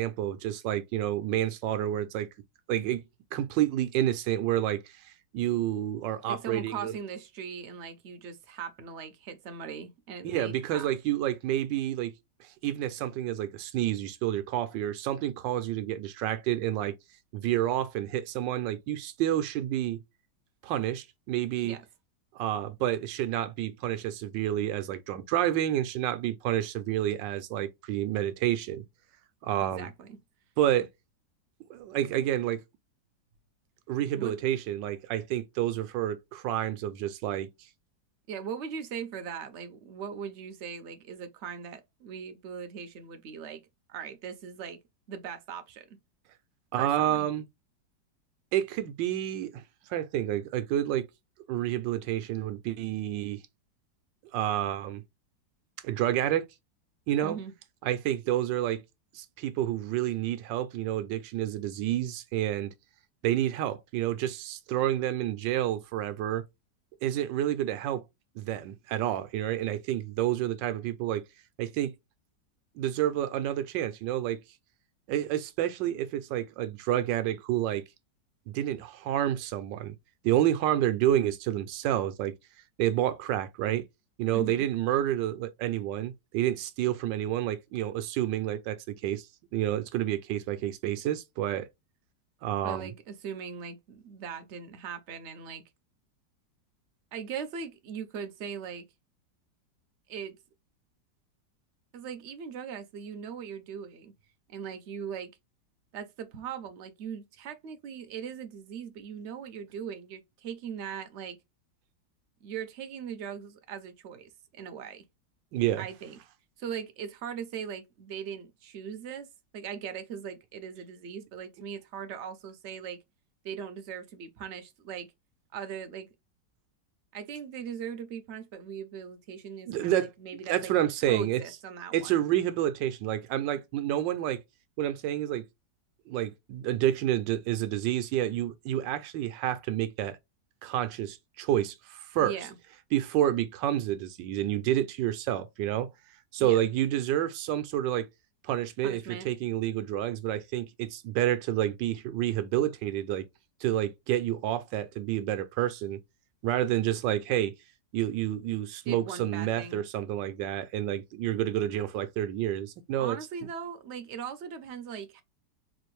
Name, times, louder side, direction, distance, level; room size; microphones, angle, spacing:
voice 1, 0.0-2.3 2.7-3.0 3.3-4.9 5.3-6.9 10.2-12.1 12.6-17.0 17.3-20.0 20.6-21.8 22.3-28.8 29.4-29.9 30.6-30.9 31.7-32.6 33.9-37.5 46.7-47.4 48.5-49.6 49.9-51.1 51.5-53.4 54.3-55.0 55.8-56.4 57.1-57.4 57.8-58.8 59.1-62.7 63.2-66.4 67.0-68.0 68.4-71.2 71.6-71.9 72.8-74.4 75.1-77.8 78.5-79.9 80.2-82.3 82.8-83.9 84.2-89.3 89.5-91.7 92.4-92.9 115.5-115.8 129.7-130.1 130.5-131.4 131.9-134.4 134.8-135.4 136.1-140.2 140.6-142.3 142.9-145.9 146.3-148.1 148.4-153.3 153.6-156.0 156.4-157.5 157.9-163.2, right 12 dB, 80° right, 1.3 m, -29 dB
voice 2, 6.3-10.9 21.6-21.8 29.6-30.2 34.1-34.4 38.3-43.6 43.9-44.8 45.1-45.8 46.8-47.3 57.2-57.5 84.3-84.6 92.6-95.6 97.1-98.9 100.1-100.4 101.9-104.1 104.5-105.3 105.9-111.4 112.4-115.0 115.8-116.2 116.6-119.3 119.5-123.0 123.4-125.1 125.5-126.1 127.1-130.7 131.1-132.1 142.2-142.6 146.4-146.6 148.8-149.3 158.9-159.8 163.0-165.2, right 7 dB, 60° right, 0.7 m, -39 dB
4.2 x 2.5 x 3.1 m
omnidirectional pair, 1.9 m